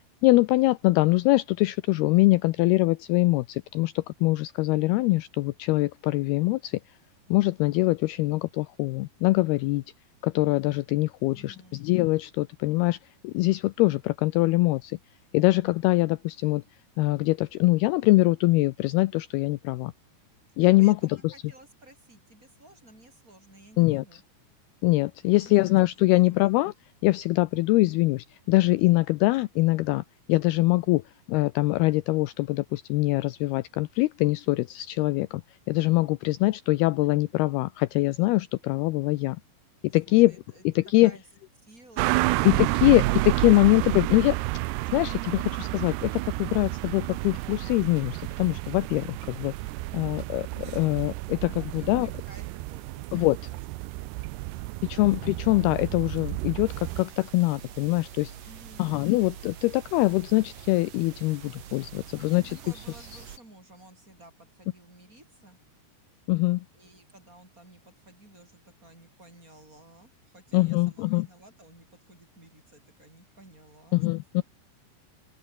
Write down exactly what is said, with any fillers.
Не, ну понятно, да. Ну, знаешь, тут еще тоже умение контролировать свои эмоции, потому что, как мы уже сказали ранее, что вот человек в порыве эмоций может наделать очень много плохого, наговорить, которое даже ты не хочешь, там, сделать что-то, понимаешь? Здесь вот тоже про контроль эмоций. И даже когда я, допустим, вот э, где-то, в ч- ну, я, например, вот умею признать то, что я не права. Я не Вот я могу, тоже допустим, хотела спросить, тебе сложно? Мне сложно, я не нет, могу. нет. Если я знаю, что я не права, я всегда приду и извинюсь. Даже иногда, иногда я даже могу э, там ради того, чтобы, допустим, не развивать конфликты, не ссориться с человеком, я даже могу признать, что я была не права, хотя я знаю, что права была я. И такие, Слушай, это, и это такие, такая сила. и такие, и такие моменты были. Ну, я, знаешь, я тебе хочу сказать, это как играет с тобой как и в плюсы и в минусы, потому что, во-первых, как бы э, э, э, это как бы, да, Это какая любовь. вот. Причем причем, да, это уже идет как как так и надо, понимаешь? То есть, Мгм. ага, ну вот ты такая, вот значит, я и этим и буду пользоваться. Вот Ну, значит, так ты вот все. было с бывшим мужем, он всегда подходил мириться, и когда он там не подходил, я уже такая не поняла. Хотя я сама виновата, он не подходит мириться, я такая не поняла.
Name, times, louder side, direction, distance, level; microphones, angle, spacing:
voice 1, 0.2-6.8 7.3-9.8 10.2-13.0 13.2-15.0 15.3-16.6 17.0-19.9 20.6-21.3 23.8-24.0 24.8-26.7 27.0-30.0 30.3-31.0 31.3-35.4 35.7-39.4 39.9-40.4 40.6-41.1 42.5-44.4 44.9-46.1 46.4-49.5 49.9-52.1 53.1-53.4 54.9-58.3 58.8-62.6 66.3-66.6 70.5-71.3 73.9-74.4, left 20 dB, 80° left, 2.4 m, -23 dB
voice 2, 11.3-11.8 20.7-24.2 25.3-25.7 26.1-26.5 40.1-40.6 41.0-41.2 51.6-55.0 58.4-58.9 62.1-65.6 66.7-74.0 74.4-74.5, right 1 dB, 20° right, 6.7 m, -54 dB
sound 1, 42.0-57.1, right 20 dB, 80° right, 2.6 m, -31 dB
sound 2, 56.7-63.4, right 9 dB, 60° right, 3.5 m, -45 dB
omnidirectional pair, 4.9 m